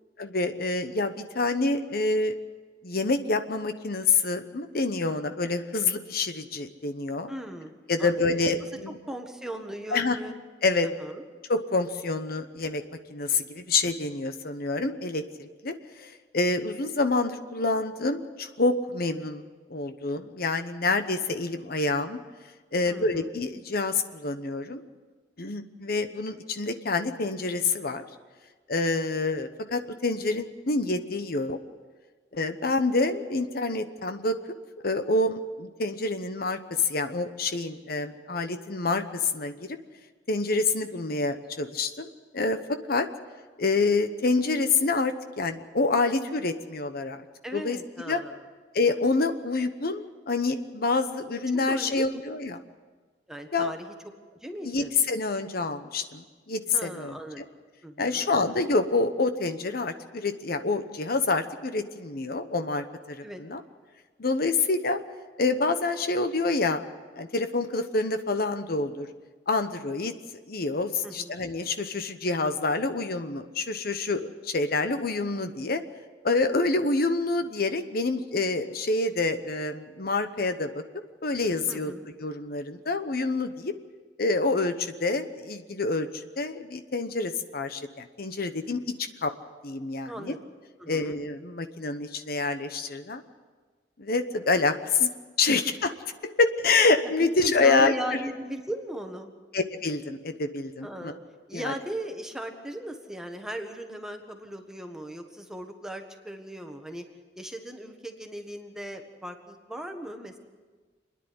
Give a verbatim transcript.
Tabii, eee, ya, bir tane, eee, yemek yapma makinesi mi deniyor ona? Böyle hızlı pişirici deniyor Hımm, ya da anladım. böyle, Aslında çok ımm fonksiyonlu, Ha ha, yönlü. Hı evet, hı. çok fonksiyonlu yemek makinesi gibi bir şey deniyor sanıyorum, elektrikli. Eee, uzun zamandır kullandığım, çok memnun olduğum, yani neredeyse elim ayağım, eee, Hı böyle hı. bir cihaz kullanıyorum ve bunun içinde kendi tenceresi var. Eee, fakat o tencerenin yedeği yok. Eee, ben de internetten bakıp, eee, o tencerenin markası, yani o şeyin, eee, aletin markasına girip tenceresini bulmaya çalıştım. Eee, fakat, eee, tenceresini artık, yani o aleti üretmiyorlar artık. Evet, Dolayısıyla, ha. eee, ona uygun, hani, bazı Kaç yıl ürünler şey önce? oluyor ya Yani Ya, tarihi çok ince yedi miydi? sene önce almıştım, yedi Ha, sene önce. anladım. Hı Yani hı. şu anda yok, o o tencere artık üret ya, o cihaz artık üretilmiyor o marka Evet. tarafından. Dolayısıyla, eee, bazen şey oluyor ya, hani, telefon kılıflarında falan da olur. Android, iOS, Hı işte, hı. hani, şu, şu, şu cihazlarla uyumlu, şu, şu, şu şeylerle uyumlu diye. Eee, öyle uyumlu diyerek benim, eee, şeye de, emm, markaya da bakıp öyle Hı yazıyordu hı. yorumlarında. Uyumlu deyip, eee, o ölçüde, ilgili ölçüde bir tencere sipariş et yani tencere dediğim iç kap diyeyim yani, Anladım. Hı hı. eee, makinenin içine yerleştirilen ve tabii alakasız bir şey geldi. Müthiş Peki sonra hayal iade kırık edebildin mi onu? Edebildim, edebildim. N Ha, iade iade şartları nasıl yani? Her ürün hemen kabul oluyor mu yoksa zorluklar çıkarılıyor mu? Hani, yaşadığın ülke genelinde farklılık var mı mes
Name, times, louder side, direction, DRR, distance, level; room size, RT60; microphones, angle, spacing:
voice 1, 0.2-2.4 2.8-7.3 7.9-9.0 9.9-10.2 10.6-10.9 11.5-12.8 13.1-19.4 19.7-22.2 22.7-24.8 25.4-28.0 28.7-31.6 32.3-34.4 34.8-39.8 40.3-42.6 42.9-43.1 43.6-47.2 47.5-47.8 48.0-48.2 48.7-52.6 53.5-53.7 54.6-57.4 58.0-63.6 64.2-65.0 65.4-66.8 67.1-69.1 69.5-70.1 70.5-75.8 76.2-80.7 81.2-81.9 82.2-83.7 84.2-88.9 89.2-89.3 89.6-90.3 90.9-93.2 94.0-95.1 95.4-95.9 96.2-97.9 99.5-101.1 101.5-101.7, left 3 dB, 60° left, 9 dB, 1.0 m, -27 dB
voice 2, 7.3-7.7 8.0-8.5 9.1-10.3 10.8-11.2 22.8-23.3 47.4-48.4 51.7-52.0 53.3-53.9 54.4-54.9 56.7-57.4 57.8-58.3 63.2-63.4 71.0-71.3 81.7-82.0 90.1-90.4 90.8-91.2 97.4-99.3 100.8-101.2 101.5-107.0 107.4-110.4, right 1 dB, 5° right, 4 dB, 1.6 m, -38 dB
27.0 x 10.5 x 9.7 m, 1.4 s
head